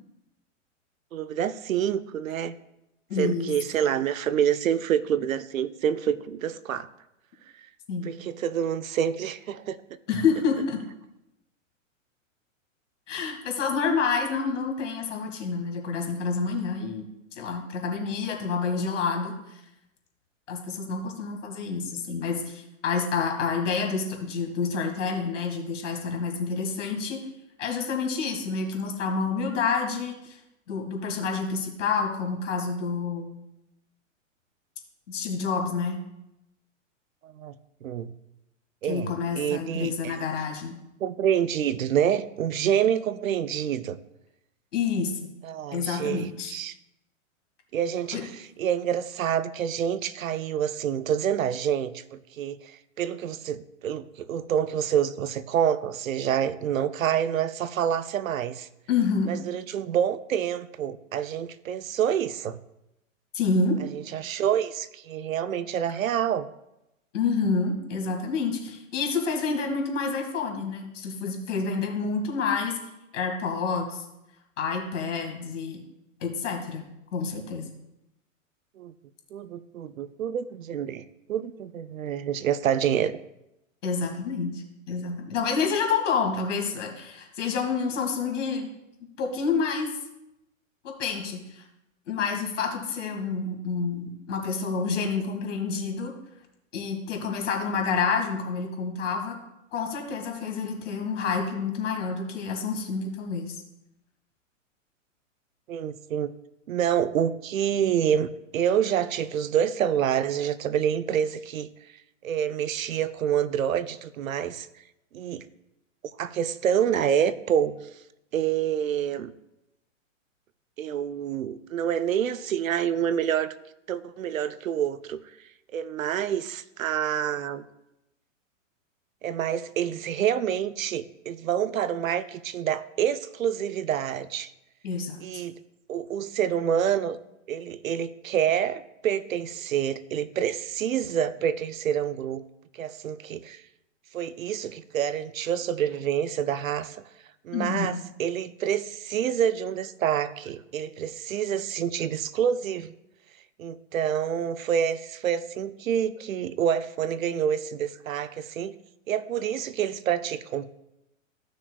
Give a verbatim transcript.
Clube das cinco, né, sendo que, Isso. sei lá, minha família sempre foi clube das cinco, sempre foi clube das quatro, Sim. porque todo mundo sempre Pessoas normais não não têm essa rotina, né, de acordar cinco horas da manhã e, sei lá, ir pra academia, tomar banho gelado. As pessoas não costumam fazer isso, assim, mas as a a ideia do sto de do storytelling, né, de deixar a história mais interessante, é justamente isso, meio que mostrar uma humildade do do personagem principal, como o caso do Steve Jobs, né, Ah, sim. que ele É, começa a ele empresa na garagem. compreendido, né, um gênio incompreendido. Isso, Ah, exatamente. gente. E a gente e é engraçado que a gente caiu, assim, tô dizendo a gente, porque pelo que você pelo que o tom que você usa, que você conta, você já não cai nessa falácia mais. Mas Uhum. durante um bom tempo, a gente pensou isso. A Sim. gente achou isso, que realmente era real. Uhum, exatamente. E isso fez vender muito mais iPhone, né, isso fez fez vender muito mais AirPods, iPads e etcétera, com certeza. Tudo, tudo, tudo, tudo é pra vender, tudo pra fazer a gente gastar dinheiro. Exatamente, exatamente. Talvez nem seja tão bom, talvez, eh, seja um Samsung um pouquinho mais potente, mas o fato de ser um um uma pessoa, um gênio incompreendido e ter começado numa garagem, como ele contava, com certeza fez ele ter um hype muito maior do que a Samsung, talvez. Sim, sim. Não, o que eu já tive os dois celulares, eu já trabalhei em empresa que, eh, mexia com Android e tudo mais, e o a questão na Apple, eh eu não é nem assim: "Ai, um é melhor do que tão melhor do que o outro", é mais a é mais eles realmente vão para o marketing da exclusividade. Exato. E o o ser humano, ele ele quer pertencer, ele precisa pertencer a um grupo, porque é assim que foi isso que garantiu a sobrevivência da raça, mas Uhum. ele precisa de um destaque, ele precisa se sentir exclusivo. Então foi ess foi assim que que o iPhone ganhou esse destaque, assim, e é por isso que eles praticam.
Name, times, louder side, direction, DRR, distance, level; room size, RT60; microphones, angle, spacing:
voice 1, 1.1-2.6 3.2-6.9 7.6-7.7 8.0-9.8 37.2-37.5 37.8-38.1 38.8-40.2 41.0-44.0 45.4-46.7 47.7-58.7 59.3-62.6 63.9-66.5 78.8-78.9 79.3-83.2 105.7-106.3 106.7-111.7 112.2-114.7 115.1-115.5 116.2-117.8 118.3-119.3 120.8-123.6 123.9-125.2 125.7-127.6 129.2-134.5 135.2-135.6 135.9-137.2 137.5-142.4 142.7-143.6 144.1-147.0 147.4-152.9 153.6-158.8 159.1-160.7, right 9 dB, 85° right, 14 dB, 0.6 m, -27 dB
voice 2, 3.1-3.5 7.9-8.1 10.1-10.8 13.1-17.1 17.4-19.6 20.5-27.2 27.6-30.4 30.7-33.3 35.1-36.0 38.8-40.8 44.7-45.3 45.7-46.6 48.1-48.2 58.9-59.3 63.3-63.8 67.1-72.8 73.1-74.1 74.6-75.8 76.2-76.8 77.1-77.7 83.8-88.7 89.2-90.0 90.8-91.6 92.1-96.1 96.7-99.4 99.7-103.6 134.8-135.2 147.5-148.0, left 5 dB, 65° left, 2 dB, 2.0 m, -28 dB
14.5 x 6.3 x 2.3 m, 0.89 s
hypercardioid pair, 125°, 39 cm